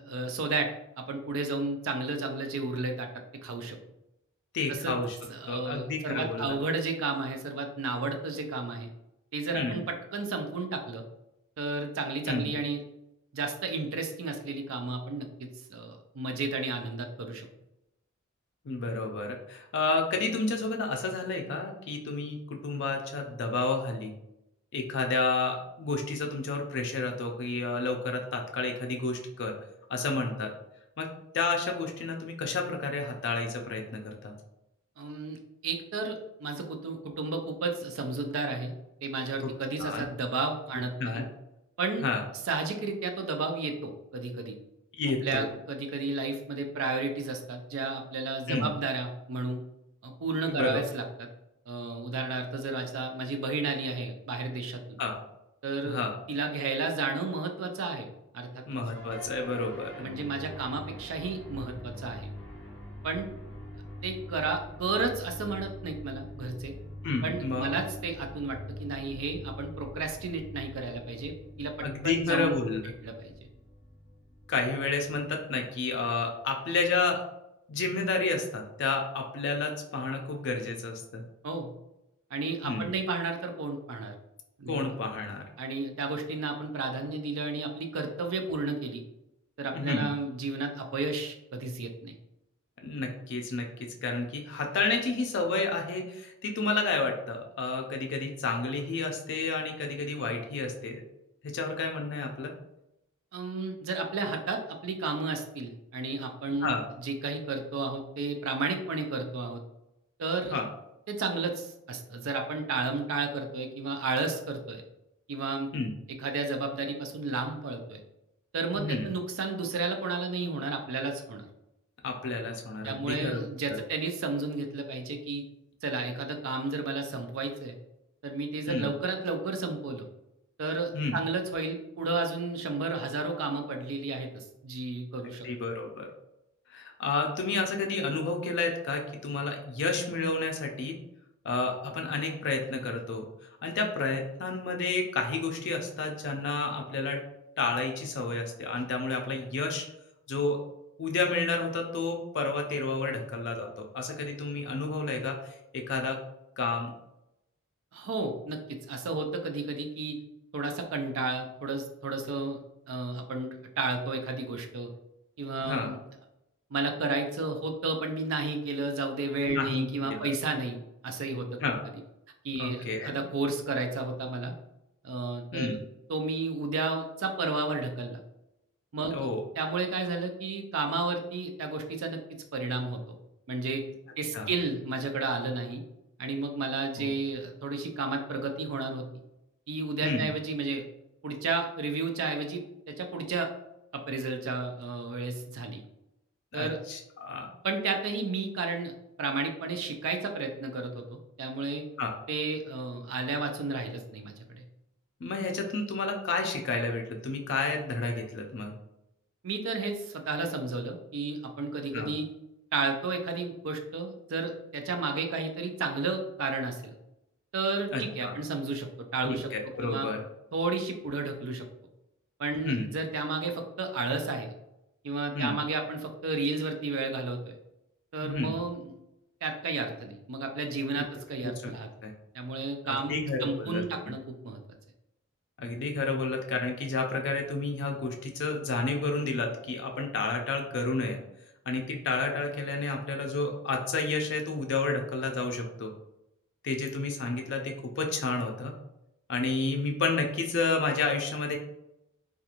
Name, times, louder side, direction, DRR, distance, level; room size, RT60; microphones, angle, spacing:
voice 1, 0.1-0.7 1.0-3.1 3.4-3.8 4.7-4.9 5.3-8.9 9.3-11.0 11.6-12.8 13.3-17.5 35.0-38.7 39.0-41.2 41.8-42.1 42.5-44.6 45.2-49.6 50.0-51.0 51.7-55.0 55.6-56.0 56.3-58.1 58.3-58.6 60.0-62.3 63.0-63.3 64.0-66.7 67.2-71.3 71.6-71.7 72.0-72.6 73.0-73.3 81.4-81.7 82.3-84.1 84.6-84.8 85.6-89.0 89.6-92.2 103.3-109.6 110.2-110.6 111.1-114.8 115.3-115.7 116.2-118.0 118.5-121.5 122.8-125.4 125.8-127.8 128.2-130.1 130.6-135.5 157.9-160.2 160.5-162.6 162.9-164.9 165.4-166.0 166.7-171.6 172.4-174.5 175.0-175.8 176.1-178.2 178.9-179.3 179.6-182.2 182.5-183.0 183.5-183.8 184.2-185.8 186.2-189.0 189.7-190.8 191.2-193.5 193.9-195.8 196.5-196.8 197.6-198.9 199.2-201.8 202.3-204.6 209.4-212.3 212.7-216.9 217.5-219.5 219.8-220.1 220.5-221.6 222.4-224.5 225.0-227.5 228.1-228.9 229.4-231.9 232.3-234.6, right 3 dB, 70° right, 5 dB, 0.4 m, -32 dB
voice 2, 4.5-5.2 5.5-6.6 9.5-9.8 12.3-12.5 18.6-24.1 24.7-29.5 29.9-30.5 31.0-31.1 31.3-34.3 39.4-39.5 39.8-40.1 41.0-41.3 42.0-42.2 44.9-45.5 48.5-48.7 50.5-50.8 55.0-55.2 55.8-56.1 58.7-60.0 67.0-67.7 71.8-72.8 74.5-77.2 77.7-81.3 82.6-82.9 84.7-85.5 89.7-90.1 92.8-93.7 94.0-101.0 101.4-102.5 106.6-106.8 110.5-110.7 115.7-115.9 118.7-119.1 122.0-123.4 123.7-123.8 128.7-128.9 130.9-131.1 135.2-136.1 136.7-141.0 141.4-143.3 143.6-147.2 147.6-149.8 150.3-150.6 151.0-156.2 156.6-156.9 165.6-165.9 169.5-170.3 171.6-171.8 172.6-173.1 175.5-175.8 179.1-179.4 184.3-184.5 187.0-187.1 190.0-190.3 196.5-197.5 202.0-202.1 205.2-208.8 211.9-212.1 217.9-218.3 219.2-220.2 222.6-222.9 225.3-225.5 228.2-228.5 231.4-231.7 232.0-232.1 232.9-233.8 235.6-241.2 241.7-245.9 246.6-248.7 249.3-251.6, left 3 dB, 55° left, 3 dB, 0.4 m, -31 dB
sound 1, 58.8-77.2, equal, 5° left, 0.6 m, -44 dB
2.8 x 2.3 x 2.4 m, 0.85 s
head